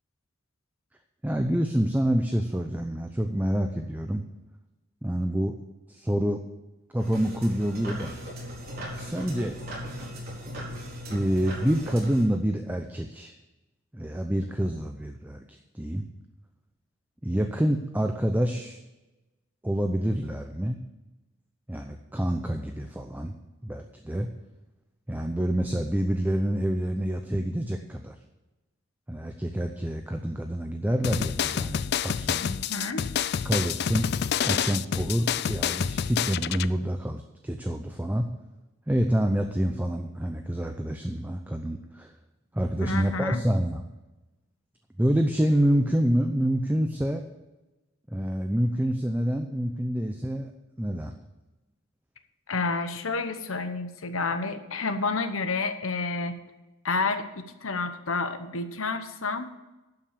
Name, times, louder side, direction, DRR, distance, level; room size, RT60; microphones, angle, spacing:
voice 1, 1.2-4.2 5.0-5.5 5.9-6.4 6.9-8.1 9.0-9.6 11.1-13.3 13.9-15.4 15.7-16.0 17.2-18.8 19.6-20.8 21.7-23.4 23.6-24.3 25.1-28.2 29.1-32.4 33.4-34.1 34.5-38.3 38.9-42.1 42.5-43.8 45.0-47.2 48.1-50.5 50.8-51.1, equal, 10° right, 5 dB, 0.6 m, -27 dB
sound 1, 7.0-12.2, equal, 45° right, 4.1 m, -38 dB
sound 2, 31.0-36.7, left 8 dB, 55° left, 0.3 m, -28 dB
voice 2, 32.7-33.1 42.8-43.4 52.5-56.4 56.8-59.5, left 3 dB, 85° left, 9 dB, 1.0 m, -30 dB
11.5 x 6.0 x 6.7 m, 1.1 s
head